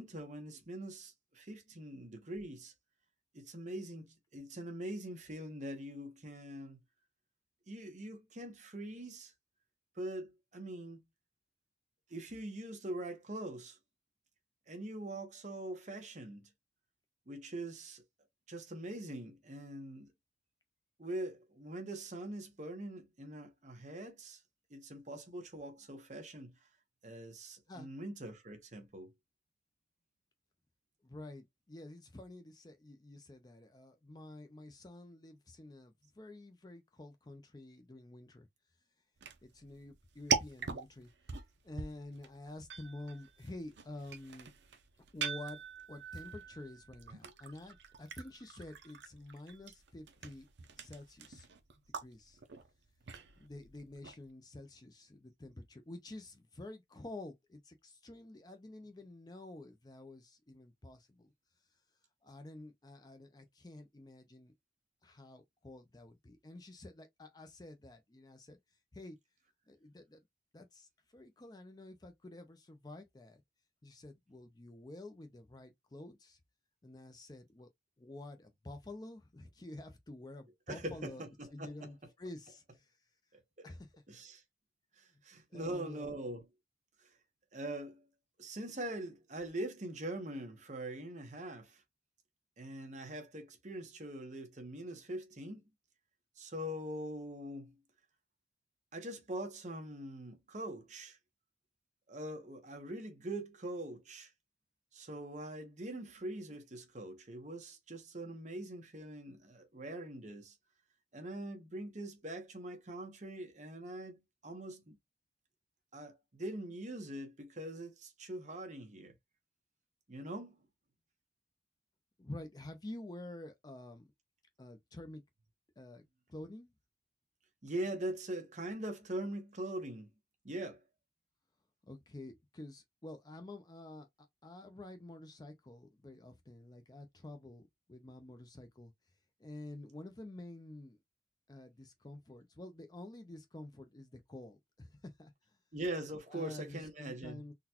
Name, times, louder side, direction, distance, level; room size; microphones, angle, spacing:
voice 1, 0.0-2.7 3.3-6.8 7.7-9.3 9.9-11.0 12.1-13.8 14.7-16.4 17.3-18.0 18.5-20.1 21.0-24.4 24.7-26.5 27.0-29.1 80.7-81.9 83.6-83.7 84.1-84.4 85.0-86.4 87.0-87.1 87.5-88.0 88.4-91.8 92.6-95.6 96.4-97.7 98.9-101.2 102.1-104.3 104.9-110.6 111.1-115.0 115.9-119.1 120.1-120.6 127.6-130.1 130.4-130.8 145.7-147.4, right 1 dB, 40° right, 0.9 m, -43 dB
voice 2, 31.0-38.5 39.4-41.1 41.6-44.5 45.1-45.6 45.9-50.5 50.8-51.5 52.0-52.4 53.4-61.3 62.2-64.5 65.0-68.6 68.9-69.2 69.7-70.2 70.5-73.4 73.8-76.4 76.8-77.7 78.0-83.1 83.6-83.9 85.1-85.2 85.5-86.2 122.2-124.1 124.6-125.2 125.8-126.7 131.8-134.1 134.4-138.9 139.4-141.0 141.5-145.6 146.3-147.5, left 2 dB, 20° left, 0.4 m, -49 dB
sound 1, 39.2-54.3, right 6 dB, 65° right, 0.6 m, -42 dB
3.9 x 2.2 x 2.8 m
head